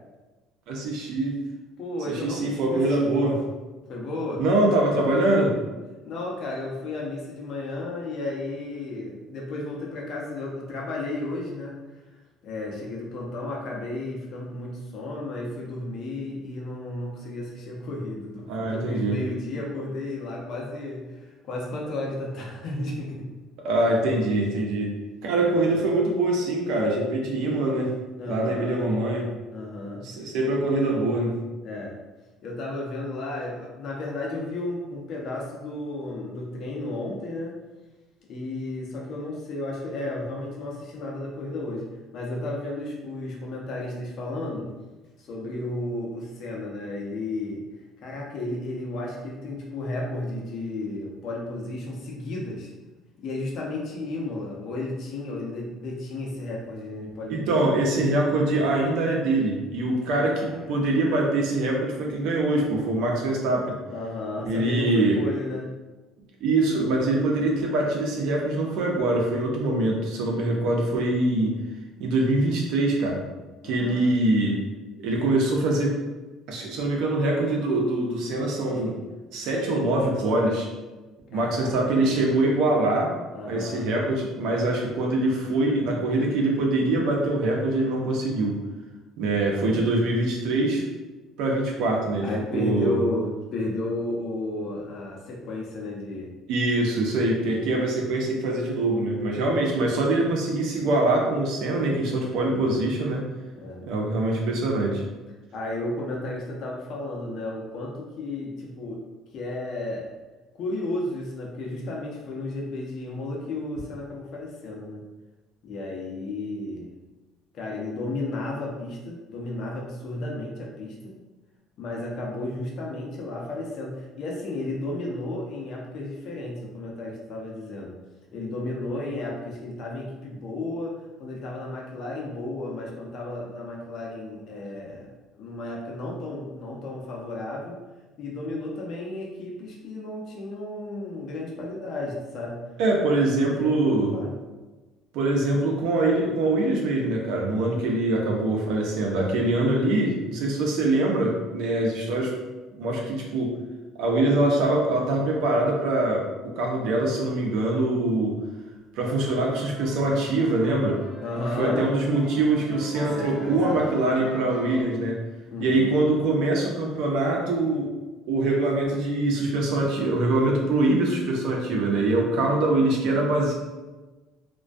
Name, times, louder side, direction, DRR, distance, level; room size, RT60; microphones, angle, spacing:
voice 1, 0.7-1.4 2.1-3.4 4.4-5.5 18.5-19.2 23.6-24.9 25.2-27.9 28.3-29.3 30.0-31.4 57.3-63.8 64.5-65.2 66.4-71.6 72.0-73.2 73.6-74.6 75.0-76.0 76.5-79.0 79.3-80.7 81.3-83.1 83.4-88.6 89.2-90.9 91.4-92.9 96.5-103.2 103.8-105.0 142.8-144.1 145.1-152.3 152.8-153.5 154.0-156.2 156.6-158.4 158.9-161.0 161.6-165.2 165.6-167.9 168.3-173.5, right 2 dB, 75° right, 0 dB, 0.5 m, -24 dB
voice 2, 1.8-3.2 3.9-4.4 6.0-11.8 12.4-23.3 25.4-25.8 28.2-28.8 29.5-30.1 31.6-31.9 32.4-37.5 38.3-41.9 42.1-44.7 45.2-47.6 48.0-52.7 53.2-57.6 60.5-60.8 63.9-65.7 73.6-74.1 81.3-82.4 83.3-83.9 89.4-90.0 92.2-96.3 102.5-102.9 103.5-103.8 105.5-109.0 109.3-110.1 110.5-115.0 115.6-116.9 117.5-121.1 121.8-127.9 128.3-130.9 131.2-135.1 135.4-137.8 138.2-142.6 143.4-144.3 161.2-161.8 163.0-163.8 165.5-165.9, left 2 dB, 55° left, -2 dB, 0.6 m, -33 dB
sound 1, 159.0-164.8, right 1 dB, 75° left, 1.0 m, -38 dB
2.2 x 2.2 x 2.5 m, 1.2 s
cardioid pair, 125°, 0 cm